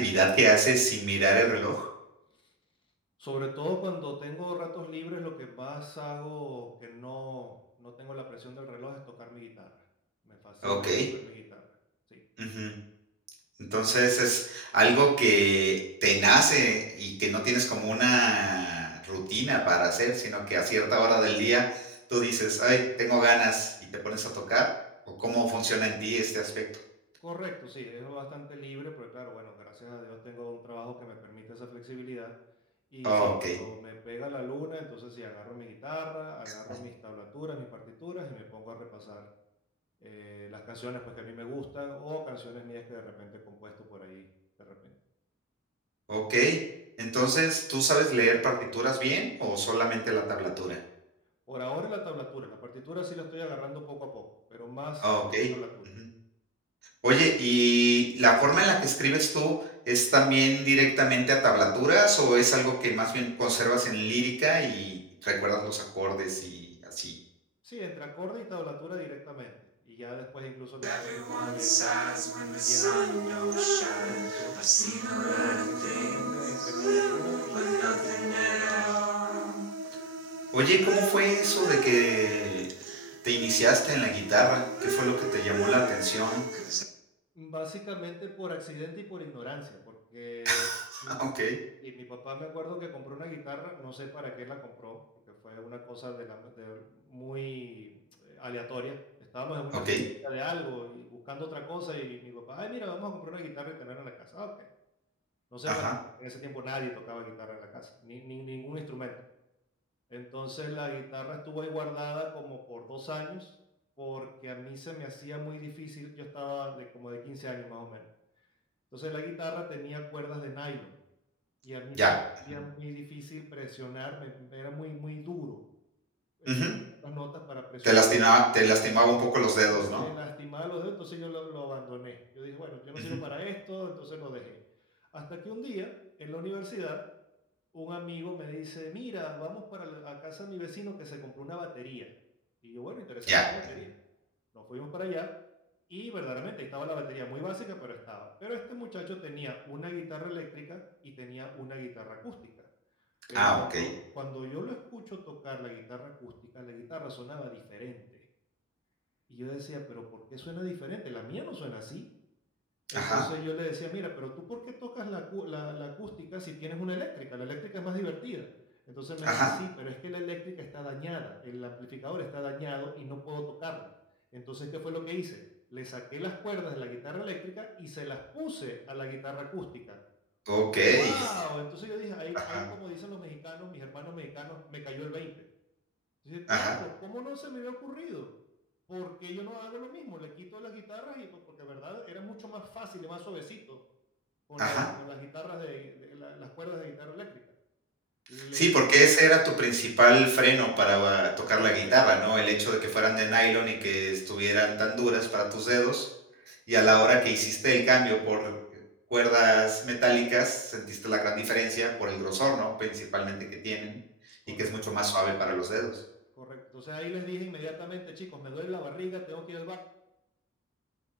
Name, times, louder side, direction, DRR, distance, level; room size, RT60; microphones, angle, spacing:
voice 1, 0.0-1.9 10.6-11.1 12.4-12.7 13.7-23.7 24.0-24.6 25.2-26.5 33.0-33.6 46.1-46.6 47.0-50.8 55.0-55.5 56.0-56.1 57.0-59.5 59.9-67.1 80.5-82.7 83.2-86.4 90.5-91.6 99.9-100.0 105.7-105.9 122.0-122.1 126.5-126.7 127.8-130.0 133.0-133.2 143.3-143.4 153.3-153.9 162.9-163.2 169.2-169.5 180.5-181.1 182.5-182.6 186.5-186.7 194.6-194.9 198.3-206.1 206.5-208.6 209.1-213.4 213.6-214.0 214.6-215.9, right 2 dB, 55° right, -1 dB, 1.8 m, -25 dB
voice 2, 3.2-9.7 10.3-11.6 12.1-12.2 27.2-32.3 32.9-39.2 40.0-44.3 44.8-44.9 51.5-54.2 54.5-55.8 67.6-69.5 69.9-71.9 72.4-74.6 75.2-79.1 87.4-90.7 91.0-91.2 91.8-95.0 95.4-97.9 98.2-99.0 99.3-99.9 100.2-104.7 105.5-105.9 106.2-109.1 110.1-113.5 114.0-118.1 118.9-120.9 121.6-122.1 122.5-125.6 126.4-126.7 127.0-127.9 129.7-134.6 135.1-135.9 136.2-137.0 137.7-142.1 142.6-143.9 144.5-145.3 145.9-150.8 151.2-152.3 153.3-155.2 155.4-158.0 159.3-162.0 162.9-168.5 168.9-173.9 174.3-175.4 175.7-180.0 180.7-185.3 186.2-188.3 188.9-191.3 191.6-193.8 194.5-197.4 198.3-198.8 201.5-201.9 206.8-207.1 214.5-214.7 216.4-219.8, left 1 dB, 25° left, 2 dB, 1.0 m, -40 dB
sound 1, 70.8-86.8, right 4 dB, 75° right, 0.6 m, -30 dB
11.0 x 5.0 x 2.6 m, 0.85 s
head